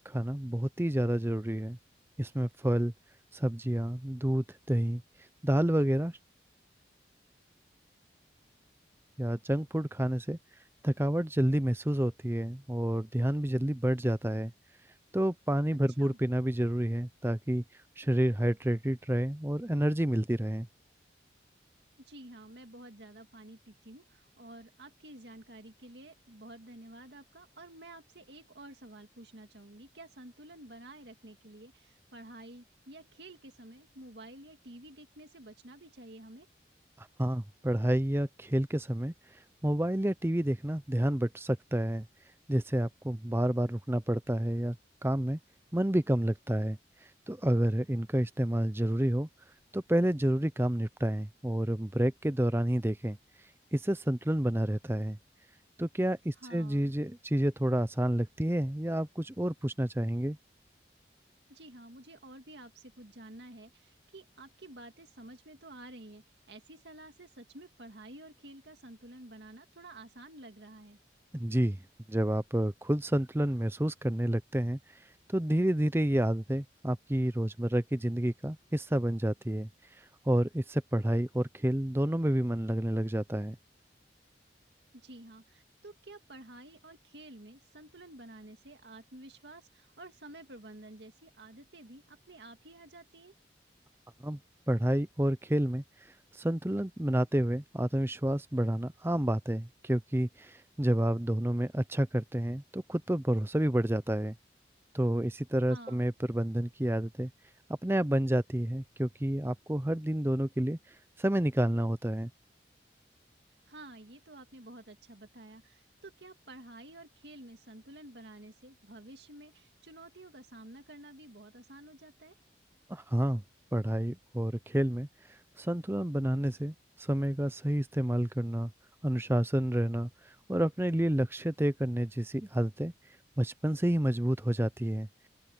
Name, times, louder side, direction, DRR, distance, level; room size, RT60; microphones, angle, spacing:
voice 1, 0.0-1.8 2.2-2.9 3.3-5.0 5.4-6.2 9.2-10.4 10.8-14.5 15.1-17.6 18.0-20.7 37.0-39.1 39.6-42.1 42.5-44.8 45.0-45.4 45.7-46.8 47.3-49.3 49.7-53.2 53.7-55.2 55.8-60.4 71.3-71.8 72.1-74.8 75.3-79.7 80.3-83.6 94.2-94.4 94.7-95.8 96.3-104.4 104.9-107.3 107.8-110.8 111.2-112.3 122.9-123.4 123.7-128.7 129.0-132.9 133.4-135.1, right 1 dB, 15° right, 0.6 m, -29 dB
voice 2, 15.7-16.2 22.1-36.5 56.4-56.9 61.5-71.0 85.0-93.3 105.7-106.1 113.7-122.4, right 1 dB, 80° right, 2.0 m, -50 dB
open air
head